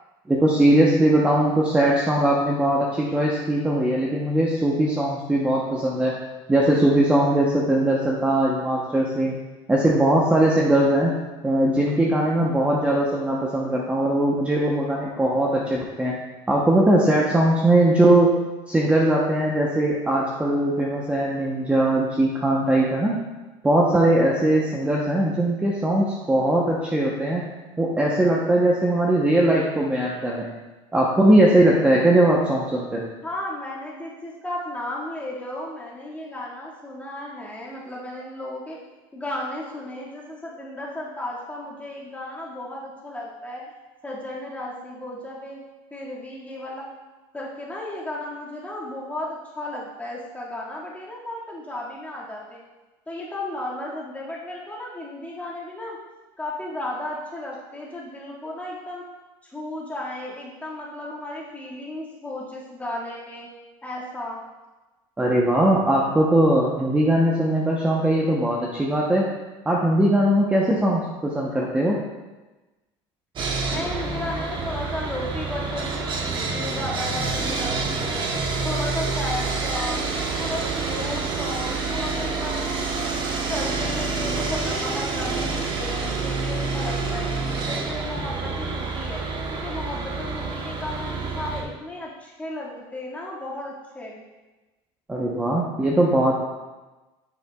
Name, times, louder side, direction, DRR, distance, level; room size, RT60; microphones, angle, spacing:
voice 1, 0.3-6.2 6.5-9.4 9.7-11.1 11.4-16.2 16.5-18.3 18.7-23.2 23.6-27.4 27.8-30.5 30.9-33.0 65.2-69.3 69.7-72.0 95.1-96.3, right 1 dB, 10° right, -3 dB, 0.9 m, -20 dB
voice 2, 33.2-38.8 39.1-43.6 44.0-45.6 45.9-46.9 47.3-52.6 53.1-56.0 56.4-59.0 59.4-63.5 63.8-64.4 73.7-78.3 78.6-80.0 80.4-83.1 83.5-87.3 87.6-89.2 89.5-94.2, left 1 dB, 10° left, -5 dB, 2.0 m, -34 dB
Sawing, 73.4-91.6, right 4 dB, 40° right, 1.2 m, -28 dB
9.9 x 6.9 x 2.3 m, 1.2 s
cardioid pair, 125°, 12 cm